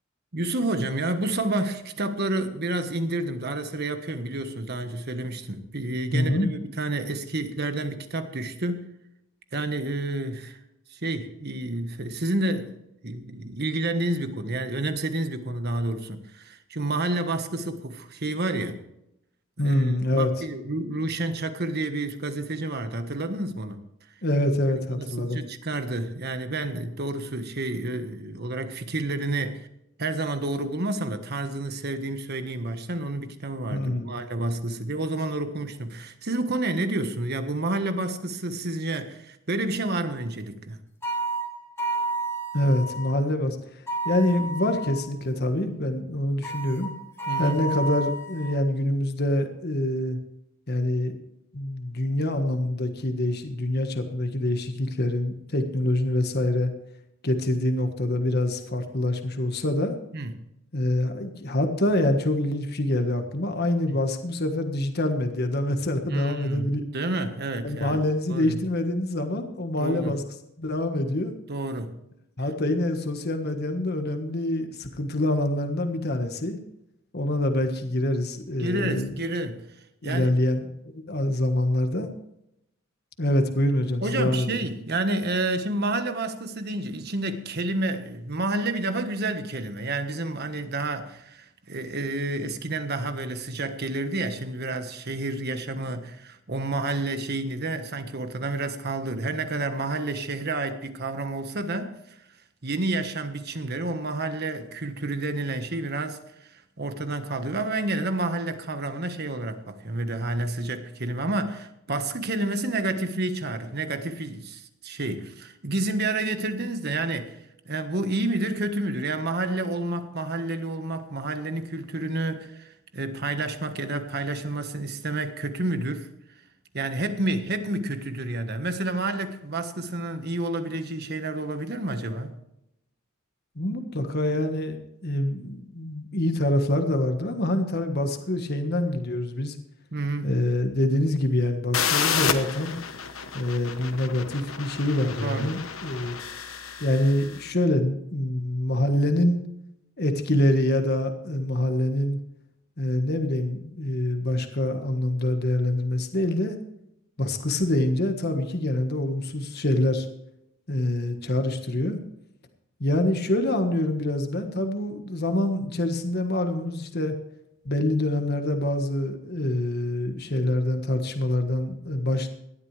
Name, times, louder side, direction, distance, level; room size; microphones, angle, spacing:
voice 1, 0.3-8.8 9.5-10.6 10.9-12.7 13.0-18.8 19.6-23.8 24.9-29.7 30.0-40.8 47.3-47.6 60.1-60.3 63.9-64.0 66.1-68.0 68.3-68.6 69.8-70.2 71.5-72.0 78.6-79.6 80.0-80.3 84.0-102.2 102.6-117.4 117.6-126.1 126.7-132.3 139.9-140.4 145.2-145.5, right 2 dB, 50° right, 1.4 m, -29 dB
voice 2, 6.1-6.5 19.6-20.3 24.2-25.4 33.7-34.1 42.5-43.6 44.0-46.9 47.4-50.2 50.7-51.1 51.5-56.7 57.2-59.9 60.7-66.8 67.6-70.2 70.6-71.3 72.4-76.6 77.1-79.1 80.0-80.6 80.9-82.1 83.2-84.6 133.5-134.8 135.0-139.5 140.2-142.8 143.3-146.2 146.8-149.4 150.0-152.2 152.8-156.5 157.2-160.1 160.7-162.0 162.8-167.1 167.6-172.3, left 1 dB, 50° left, 1.5 m, -25 dB
sound 1, 41.0-43.1 43.9-45.1 46.4-48.6, right 2 dB, 10° left, 2.2 m, -31 dB
sound 2, 141.7-147.4, left 7 dB, 80° left, 1.2 m, -30 dB
18.5 x 12.5 x 3.3 m
head